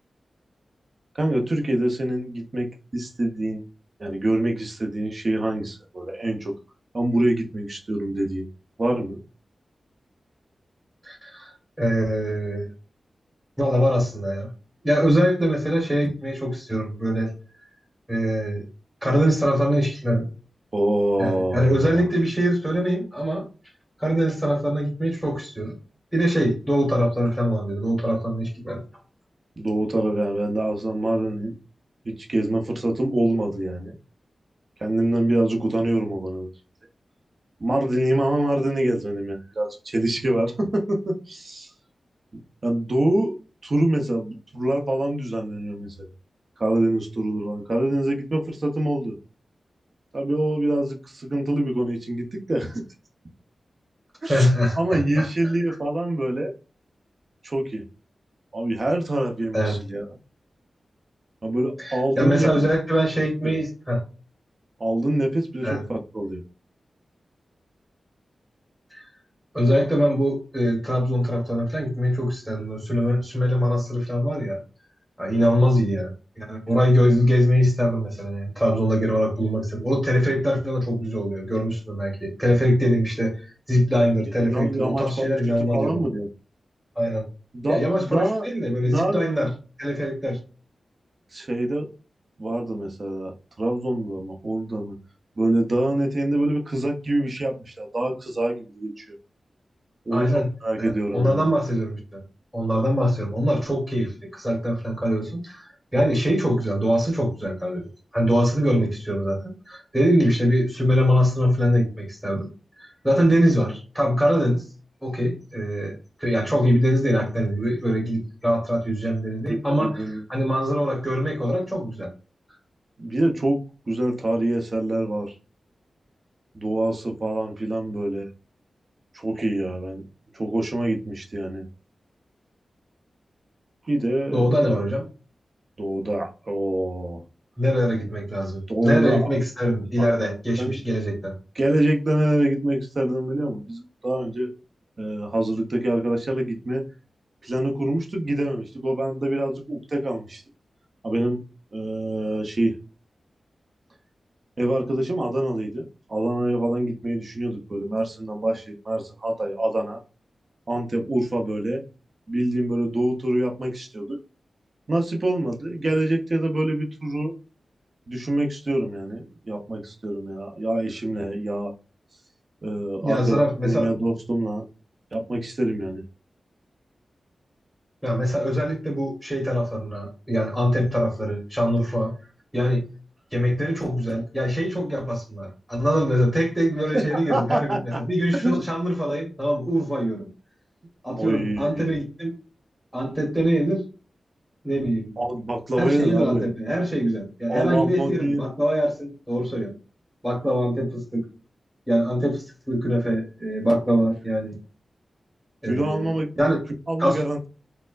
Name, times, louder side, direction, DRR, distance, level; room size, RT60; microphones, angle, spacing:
voice 1, 1.2-3.6 4.0-6.6 6.9-8.5 8.8-9.2 20.7-22.1 29.6-31.5 32.0-33.9 34.8-36.5 37.6-41.7 42.6-43.4 43.6-46.1 46.6-49.2 50.1-52.8 54.2-54.5 54.8-56.5 57.4-57.8 58.5-60.1 61.4-62.6 63.4-63.6 64.8-66.4 75.3-75.5 84.5-85.3 85.7-86.3 87.5-88.5 88.8-89.2 91.3-91.9 92.4-95.0 95.4-99.1 100.1-100.3 100.6-101.5 119.5-120.2 123.0-123.6 123.9-125.3 126.5-128.3 129.1-130.0 130.3-131.7 133.8-134.8 135.8-137.2 138.7-139.4 140.0-140.1 140.6-140.8 141.5-144.5 145.0-146.8 147.4-150.4 151.0-151.4 151.7-152.7 154.6-160.0 160.7-161.8 162.3-164.2 164.9-167.3 168.1-171.7 172.6-174.6 175.1-176.0 186.9-188.0 188.4-188.6 191.2-191.8 195.2-196.5 197.5-198.5 205.6-206.3 206.9-207.5, right 1 dB, 45° right, 2 dB, 0.7 m, -25 dB
voice 2, 11.0-12.7 13.6-14.5 14.8-17.3 18.1-18.6 19.0-20.3 21.2-23.4 24.0-25.7 26.1-28.8 54.3-55.3 59.5-59.7 61.8-64.0 65.6-65.8 68.9-69.0 69.5-74.6 75.2-76.1 76.4-86.0 87.0-87.2 87.7-89.5 89.8-90.4 100.1-100.5 100.8-102.2 102.5-107.8 108.1-112.5 112.8-114.6 115.0-115.9 116.2-120.0 120.3-122.1 134.3-135.0 137.6-141.3 173.0-173.9 178.0-182.1 182.5-182.9 183.3-190.3 191.0-192.3 192.9-193.8 194.6-195.1 195.8-199.7 200.2-201.2 201.9-202.4 202.7-204.5 205.6-206.1 206.4-206.6 207.0-207.2, equal, 5° right, 0 dB, 1.3 m, -23 dB
4.3 x 2.1 x 2.4 m, 0.34 s
wide cardioid pair, 100°, 0 cm